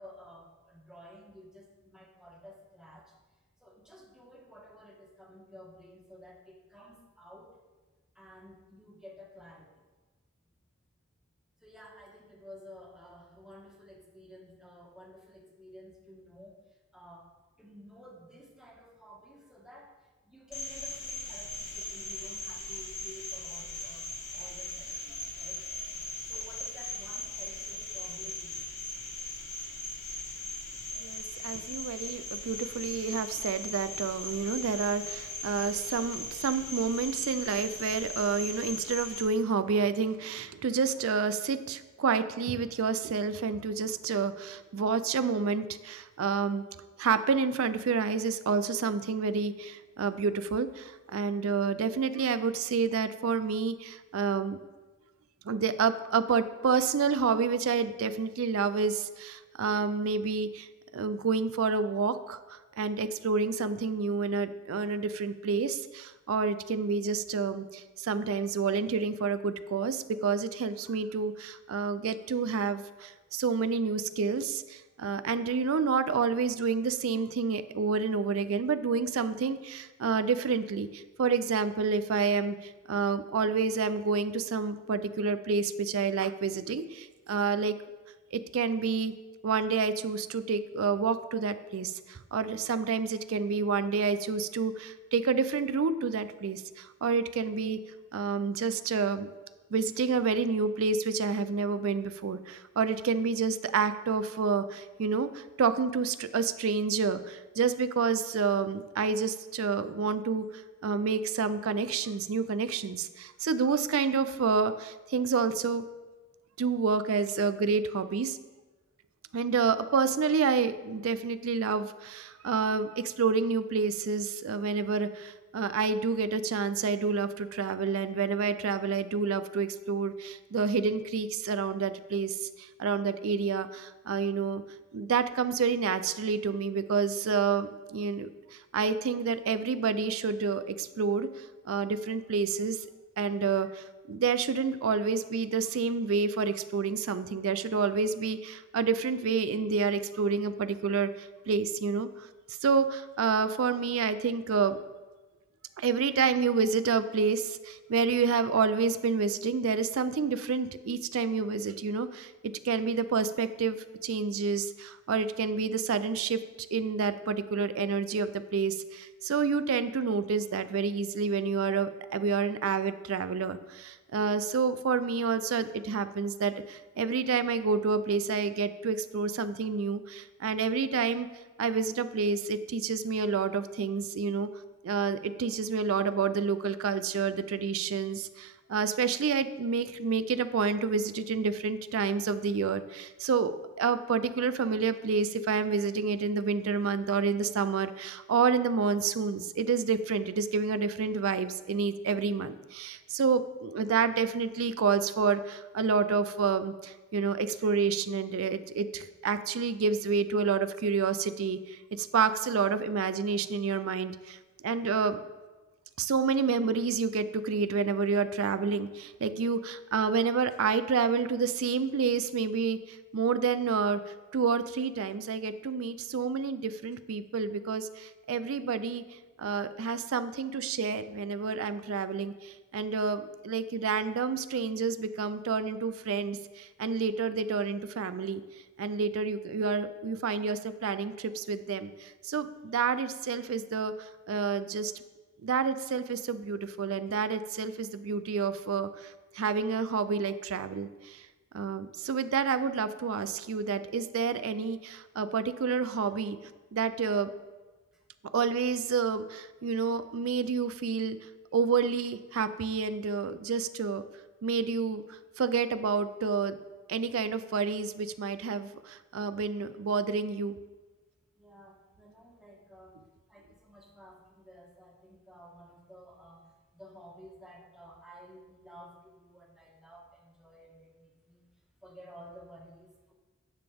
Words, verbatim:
uh, drawing, you just might call it a scratch. So just do it whatever it is coming to your brain so that it comes out and you get a clarity. So yeah, I think it was a, a wonderful experience, a wonderful experience to know, uh, to know this kind of hobbies so that you can get a free therapy session. You don't have to pay for all, all, all the therapies, right? So what is that one therapeutic hobby? Yes, as you very beautifully have said that um, you know there are uh, some some moments in life where uh, you know instead of doing hobby, I think to just uh, sit quietly with yourself and to just uh, watch a moment um, happen in front of your eyes is also something very uh, beautiful. And uh, definitely, I would say that for me. Um, the a, a per- personal hobby which I definitely love is um, maybe uh, going for a walk and exploring something new in a in a different place, or it can be just um, sometimes volunteering for a good cause, because it helps me to uh, get to have so many new skills. Uh, and you know, not always doing the same thing over and over again, but doing something uh, differently. For example, if I am uh, always I'm going to some particular place which I like visiting, uh, like it can be one day I choose to take uh, walk to that place, or sometimes it can be one day I choose to take a different route to that place, or it can be um, just uh, visiting a very new place which I have never been before, or it can be just the act of uh, you know talking to str- a stranger, just because um, I just uh, want to uh, make some connections, new connections. So those kind of uh, things also do work as uh, great hobbies. And uh, personally, I definitely love uh, exploring new places. Uh, whenever uh, I do get a chance, I do love to travel, and whenever I travel, I do love to explore the hidden creeks around that place, around that area. Uh, you know, that comes very naturally to me, because uh, you know, I think that everybody should uh, explore uh, different places. And uh, there shouldn't always be the same way for exploring something. There should always be a different way in they are exploring a particular place, you know. So uh, for me, I think uh, every time you visit a place where you have always been visiting, there is something different each time you visit, you know. It can be the perspective changes, or it can be the sudden shift in that particular energy of the place. So you tend to notice that very easily when you are a we are an avid traveler. Uh, so for me also, it happens that every time I go to a place, I get to explore something new, and every time I visit a place, it teaches me a lot of things, you know. Uh, it teaches me a lot about the local culture, the traditions. Uh, especially, I make make it a point to visit it in different times of the year. So, a particular familiar place, if I am visiting it in the winter month or in the summer or in the monsoons, it is different. It is giving a different vibes in each, every month. So that definitely calls for a lot of um, you know exploration, and it it actually gives way to a lot of curiosity. It sparks a lot of imagination in your mind. And uh, so many memories you get to create whenever you are traveling. Like you uh, whenever I travel to the same place, maybe more than uh, two or three times, I get to meet so many different people, because everybody uh, has something to share whenever I'm traveling. And uh, like random strangers become turn into friends, and later they turn into family, and later you you are you find yourself planning trips with them. So that itself is the uh, just that itself is so beautiful, and that itself is the beauty of uh, having a hobby like travel. Um, so with that, I would love to ask you that, is there any uh, particular hobby that uh, always uh, you know made you feel overly happy, and uh, just uh, made you forget about uh, any kind of worries which might have uh, been bothering you? Yeah, you know, like, uh, thank you so much for asking this. I think uh, one of the uh, the hobbies that uh, I love to do and I love enjoy, and it makes me forget all the worries.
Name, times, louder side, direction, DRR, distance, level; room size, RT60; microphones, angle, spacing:
voice 1, 0.0-7.6 8.1-9.8 11.6-17.3 17.6-25.7 26.2-28.7 257.9-258.0 271.3-273.0 273.3-283.1, equal, 5° right, -3 dB, 1.4 m, -53 dB
Cricket, 20.5-39.2, left 2 dB, 80° left, 2.5 m, -39 dB
voice 2, 31.0-46.6 47.0-54.6 55.4-60.7 60.9-87.8 88.3-89.1 89.4-97.8 98.1-99.3 99.7-115.8 116.6-118.4 119.3-134.6 134.9-142.8 143.2-152.1 152.6-154.8 155.8-166.4 166.7-181.3 181.6-184.5 184.8-214.4 214.6-215.2 216.0-224.0 224.3-229.0 229.4-238.4 238.8-244.9 245.4-251.3 251.5-256.4 256.7-257.3 258.3-261.2 261.5-264.0 264.4-266.6 266.9-270.5, right 5 dB, 80° right, 13 dB, 0.4 m, -29 dB
9.9 x 6.9 x 3.6 m, 1.2 s
head